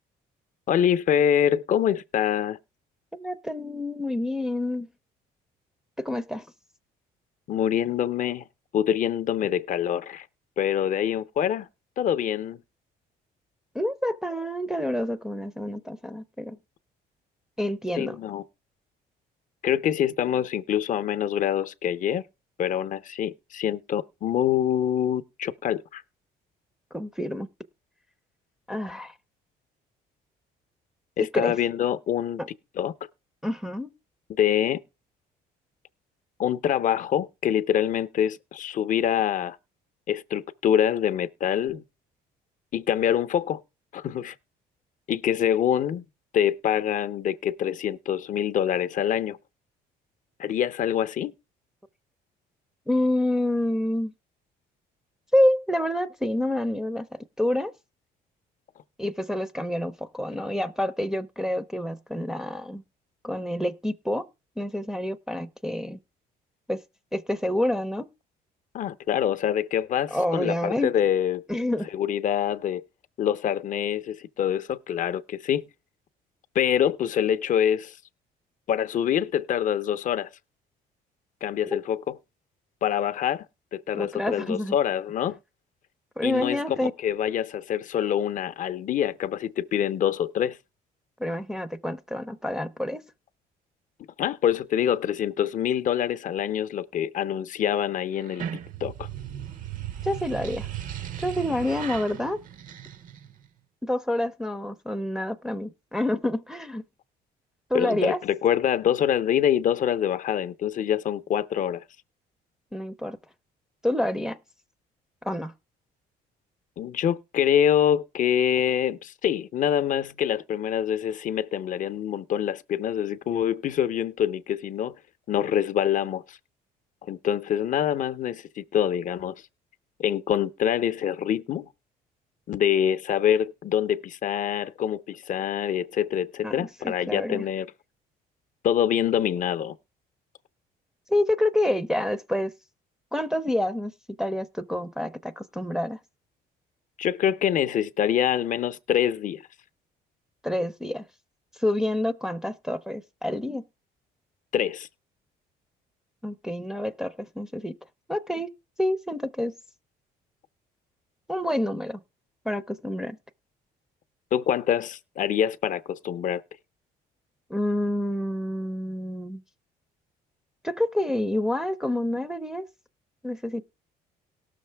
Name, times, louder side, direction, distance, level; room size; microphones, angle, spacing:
voice 1, 0.7-2.6 7.5-8.4 8.7-10.3 10.6-11.7 12.0-12.6 17.9-18.4 19.6-22.2 22.6-26.0 31.2-32.4 32.8-32.9 34.3-34.8 36.4-39.6 40.1-41.8 42.7-43.6 43.9-44.3 45.1-46.1 46.3-49.4 50.4-51.3 68.7-71.4 71.9-72.8 73.2-75.7 76.5-78.0 78.7-80.3 81.4-82.1 82.8-83.5 83.7-85.4 86.2-90.6 94.2-98.4 98.8-99.1 107.7-111.8 116.8-125.0 125.3-126.4 127.0-129.3 130.0-131.7 132.5-137.7 138.6-139.8 147.0-149.4 154.5-154.9 164.3-166.4, left 9 dB, 50° left, 0.7 m, -25 dB
voice 2, 3.1-4.9 6.0-6.4 13.7-16.6 17.6-18.2 26.9-27.5 28.7-29.1 31.3-31.5 32.4-32.5 33.4-33.9 52.9-54.1 55.3-57.7 59.0-62.8 63.2-64.3 64.6-66.0 66.7-66.8 67.1-68.1 70.1-70.9 71.5-71.9 81.7-81.8 83.9-84.7 86.2-86.9 91.2-93.0 100.0-100.7 101.2-102.4 103.8-106.8 107.7-108.2 112.7-113.2 113.8-114.4 115.2-115.5 136.4-137.4 141.1-142.5 143.1-143.9 144.2-146.0 150.4-151.1 151.6-153.6 156.2-157.8 158.1-158.5 158.8-159.6 161.3-162.0 162.5-163.2 167.5-169.4 170.6-172.6 173.2-173.6, left 1 dB, 5° right, 0.5 m, -28 dB
rope and pulley, 98.2-103.5, right 10 dB, 55° right, 0.6 m, -37 dB
18.0 x 6.5 x 3.4 m
cardioid pair, 110°, 17 cm